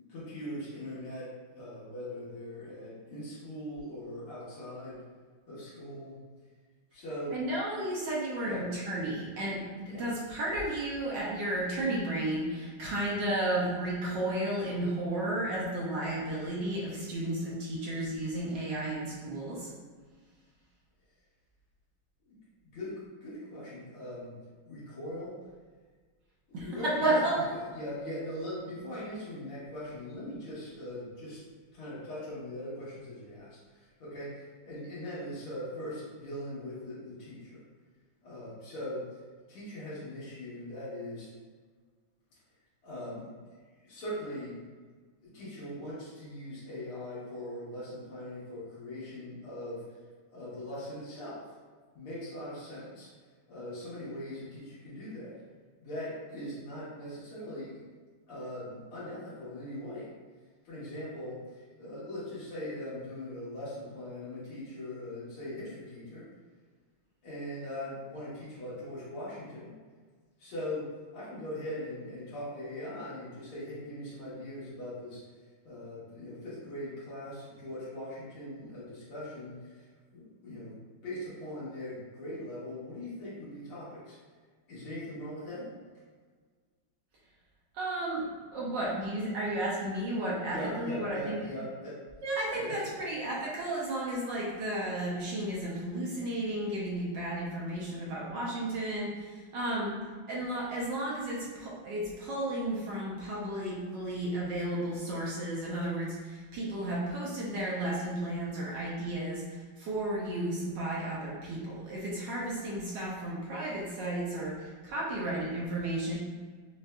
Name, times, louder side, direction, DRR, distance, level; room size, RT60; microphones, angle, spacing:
voice 1, 0.1-1.3 1.6-5.0 5.5-6.1 6.9-7.4 8.4-8.6 9.9-10.0 22.3-22.4 22.6-22.9 23.2-24.3 24.7-25.3 26.5-27.0 27.5-31.4 31.7-37.6 38.2-39.2 39.5-41.3 42.8-44.6 45.2-49.8 50.3-51.4 51.9-53.1 53.5-55.4 55.8-57.8 58.3-60.1 60.6-66.3 67.2-69.8 70.4-75.2 75.6-80.8 81.0-84.2 84.7-85.7 90.5-92.0 92.5-92.8, left 1 dB, 75° left, -10 dB, 2.4 m, -40 dB
voice 2, 7.3-19.7 26.5-27.4 87.7-88.2 88.5-91.4 92.2-116.1, right 1 dB, 65° right, -5 dB, 1.3 m, -33 dB
6.4 x 2.6 x 2.2 m, 1.5 s
omnidirectional pair, 2.4 m